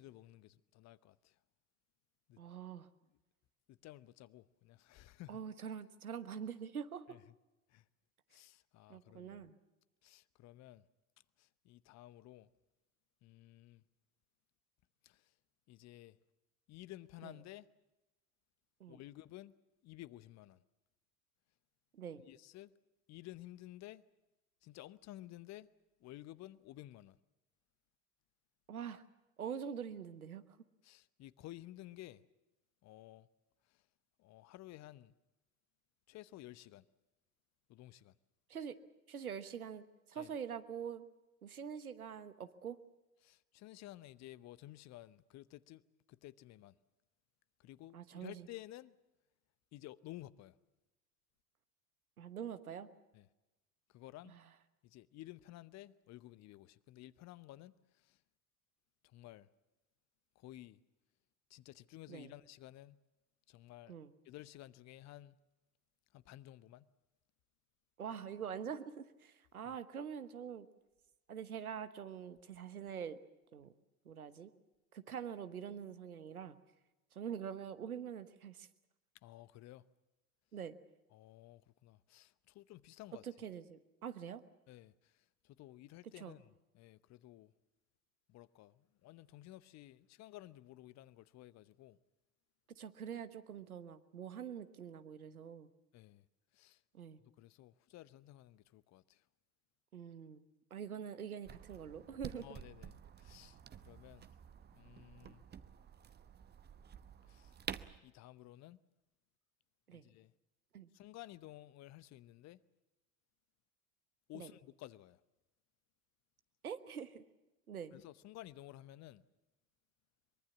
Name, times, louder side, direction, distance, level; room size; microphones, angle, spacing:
voice 1, 0.0-1.4 2.3-2.4 3.7-5.4 7.1-7.2 7.7-7.8 8.3-9.5 10.0-10.8 11.4-12.5 13.2-13.8 15.0-15.3 15.7-16.2 16.7-17.7 18.9-19.6 19.8-20.6 22.2-22.7 23.1-24.0 24.6-25.7 26.0-27.2 30.8-32.2 32.8-33.3 33.7-33.8 34.2-35.1 36.1-36.9 37.7-38.2 40.2-40.3 43.2-45.8 46.1-46.8 47.6-49.0 49.7-50.6 53.1-53.3 53.9-54.4 54.8-58.2 59.0-59.5 60.3-60.8 61.5-63.0 63.5-63.9 64.2-65.4 66.1-66.9 69.7-69.8 79.2-79.9 81.1-83.2 84.7-86.5 86.7-87.5 88.3-92.0 95.9-96.2 96.5-96.8 97.2-99.2 102.4-104.3 104.7-105.4 107.3-107.6 108.0-108.8 109.9-110.3 110.9-112.6 114.3-115.2 117.9-119.2, left 15 dB, 40° left, 0.9 m, -54 dB
voice 2, 2.4-2.9 5.3-7.2 8.9-9.6 17.2-17.3 18.8-19.0 21.9-22.2 28.7-29.0 29.4-30.4 38.5-38.8 39.1-41.1 41.4-42.8 47.9-48.5 52.2-52.9 54.3-54.4 62.1-62.3 63.9-64.1 68.0-70.7 71.3-73.2 73.5-73.7 74.0-74.5 74.9-76.6 77.1-78.7 80.5-80.7 83.2-84.4 86.2-86.4 92.7-95.7 96.9-97.2 99.9-100.4 100.7-102.5 109.9-110.1 110.7-110.9 114.3-114.5 116.6-117.2 117.7-117.9, right 8 dB, 80° right, 1.3 m, -45 dB
sound 1, 101.4-108.0, right 8 dB, 25° right, 1.0 m, -50 dB
23.5 x 23.0 x 7.2 m
figure-of-eight pair, 70°, 43 cm